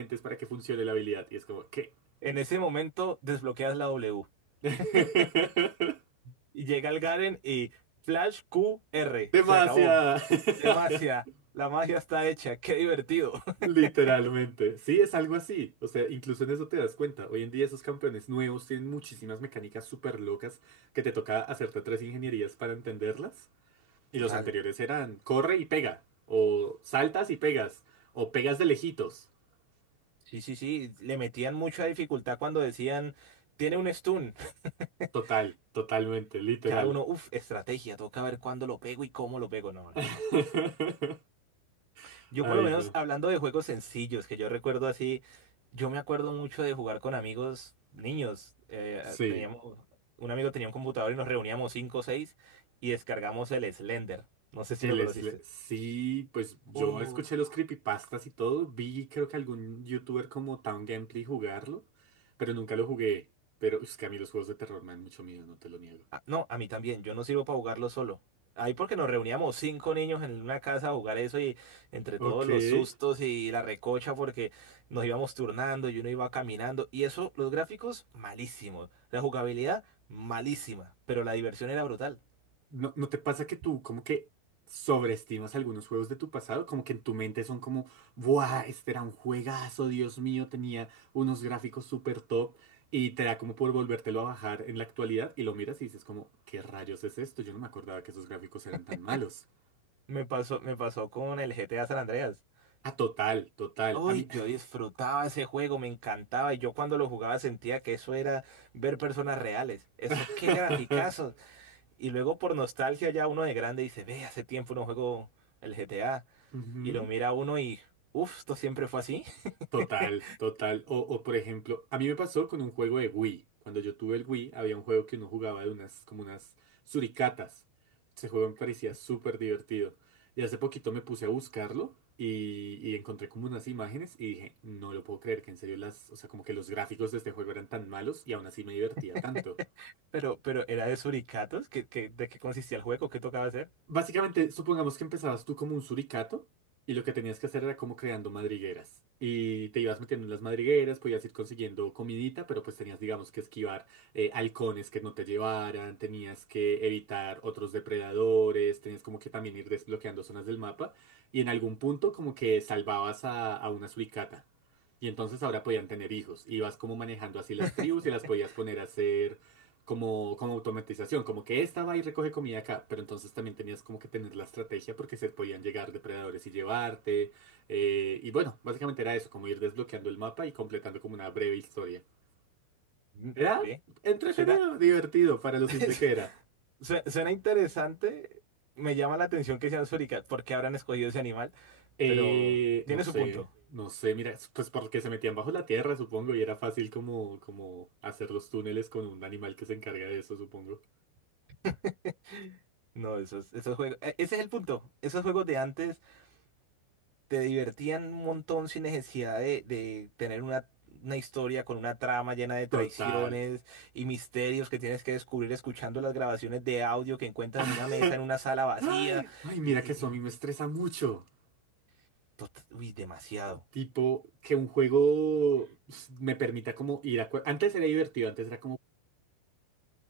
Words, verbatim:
para que funcione la habilidad. Y es como, ¿qué? En ese momento desbloqueas la W. Y llega el Garen y Flash Q R. Demasiada. Demasiada. La magia está hecha. Qué divertido. Literalmente. Sí, es algo así. O sea, incluso en eso te das cuenta. Hoy en día esos campeones nuevos tienen muchísimas mecánicas súper locas que te toca hacerte tres ingenierías para entenderlas. Y los claro. anteriores eran corre y pega. O saltas y pegas. O pegas de lejitos. Sí, sí, sí. Le metían mucha dificultad cuando decían... Tiene un stun. Total, totalmente, literal. Cada uno, uff, estrategia, toca ver cuándo lo pego y cómo lo pego. No, no. Yo por Ay, lo menos, no. hablando de juegos sencillos, que yo recuerdo así, yo me acuerdo mucho de jugar con amigos, niños. Eh, sí. teníamos, un amigo tenía un computador y nos reuníamos cinco o seis y descargamos el Slender. No sé si el lo conociste. Sí, pues yo uh. escuché los creepypastas y todo. Vi creo que algún youtuber como Town Gameplay jugarlo, pero nunca lo jugué. Pero es que a mí los juegos de terror me dan mucho miedo, no te lo niego. Ah, no, a mí también. Yo no sirvo para jugarlo solo. Ahí porque nos reuníamos cinco niños en una casa a jugar eso y entre todos okay. los sustos y la recocha porque nos íbamos turnando y uno iba caminando. Y eso, los gráficos, malísimos. La jugabilidad, malísima. Pero la diversión era brutal. ¿No, ¿no te pasa que tú como que sobreestimas algunos juegos de tu pasado? Como que en tu mente son como, ¡buah! Este era un juegazo, Dios mío, tenía unos gráficos súper top. Y te da como por volvértelo a bajar en la actualidad y lo miras y dices como, ¿qué rayos es esto? Yo no me acordaba que esos gráficos eran tan malos. me pasó me pasó con el G T A San Andreas. Ah, total, total. Uy, mí... yo disfrutaba ese juego, me encantaba. Y yo cuando lo jugaba sentía que eso era ver personas reales. Eso, qué graficazos. Y luego por nostalgia ya uno de grande dice, ve, hace tiempo no juego el G T A. Uh-huh. Y lo mira uno y... Uf, esto siempre fue así. Total, total. O, o por ejemplo, a mí me pasó con un juego de Wii. Cuando yo tuve el Wii, había un juego que uno jugaba de unas, como unas suricatas. Ese juego me parecía súper divertido. Y hace poquito me puse a buscarlo y, y encontré como unas imágenes y dije, no lo puedo creer que en serio las, o sea, como que los gráficos de este juego eran tan malos y aún así me divertía tanto. pero, pero ¿era de suricatos? ¿Qué, qué, ¿De qué consistía el juego? ¿Qué tocaba hacer? Básicamente, supongamos que empezabas tú como un suricato. Y lo que tenías que hacer era como creando madrigueras. Y te ibas metiendo en las madrigueras, podías ir consiguiendo comidita, pero pues tenías, digamos, que esquivar eh, halcones que no te llevaran, tenías que evitar otros depredadores, tenías como que también ir desbloqueando zonas del mapa. Y en algún punto como que salvabas a, a una suricata. Y entonces ahora podían tener hijos. Y ibas como manejando así las tribus y las podías poner a hacer... Como, como automatización, como que esta va y recoge comida acá, pero entonces también tenías como que tener la estrategia porque se podían llegar depredadores y llevarte, eh, y bueno, básicamente era eso, como ir desbloqueando el mapa y completando como una breve historia. Era ¿Sí? entretenido, suena... divertido para los simple que era. Suena interesante, me llama la atención que sean suricatas, ¿por qué habrán escogido ese animal? Pero eh, tiene no su sé, punto. No sé, mira, pues porque se metían bajo la tierra, supongo, y era fácil como, como hacer los túneles con un animal que se encarga de eso, supongo. No, esos, esos juegos, ese es el punto. Esos juegos de antes te divertían un montón sin necesidad de, de tener una, una historia con una trama llena de traiciones Total. Y misterios que tienes que descubrir escuchando las grabaciones de audio que encuentras en una mesa en una sala vacía. Ay, mira que eso a mí me estresa mucho. Uy, demasiado. Tipo, que un juego me permita como ir a... Antes era divertido, antes era como...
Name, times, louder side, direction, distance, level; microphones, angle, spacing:
voice 1, 0.0-1.9 4.6-6.0 9.3-11.0 13.6-23.4 24.1-26.0 26.3-27.8 28.1-29.2 35.1-36.9 39.9-41.2 42.0-42.9 49.1-49.4 54.8-55.3 55.6-61.8 62.4-63.2 63.6-66.0 72.2-72.9 82.7-84.2 84.7-92.5 92.9-99.3 102.8-104.4 110.1-111.1 116.5-117.1 119.7-126.4 126.9-127.5 128.2-129.9 130.4-131.9 132.2-139.5 143.9-146.4 146.9-148.9 149.2-164.4 165.0-182.0 183.4-183.7 184.0-186.3 192.0-193.4 193.7-200.8 212.7-213.4 217.6-218.2 218.8-221.2 223.5-228.8, right 7 dB, 30° right, 4.8 m, -32 dB
voice 2, 2.2-4.3 6.5-7.7 8.1-9.9 10.6-11.2 11.5-13.7 24.3-24.5 30.3-34.5 34.8-35.1 36.7-40.1 42.0-45.4 45.7-49.7 50.2-54.2 54.5-55.2 56.8-57.2 66.3-68.2 68.6-78.9 79.1-79.8 80.1-82.2 98.9-99.0 100.1-102.4 103.9-110.7 111.0-115.3 115.6-116.2 116.8-117.9 118.1-119.9 120.2-120.4 139.3-139.4 139.8-143.7 167.6-167.9 183.2-183.4 183.6-183.8 184.4-184.6 185.7-186.3 186.8-188.3 188.8-191.8 192.1-192.5 192.9-193.5 201.6-202.6 203.0-206.2 207.3-210.6 210.9-219.9 222.4-223.6, right 6 dB, 80° right, 8.1 m, -33 dB
omnidirectional pair, 5.3 m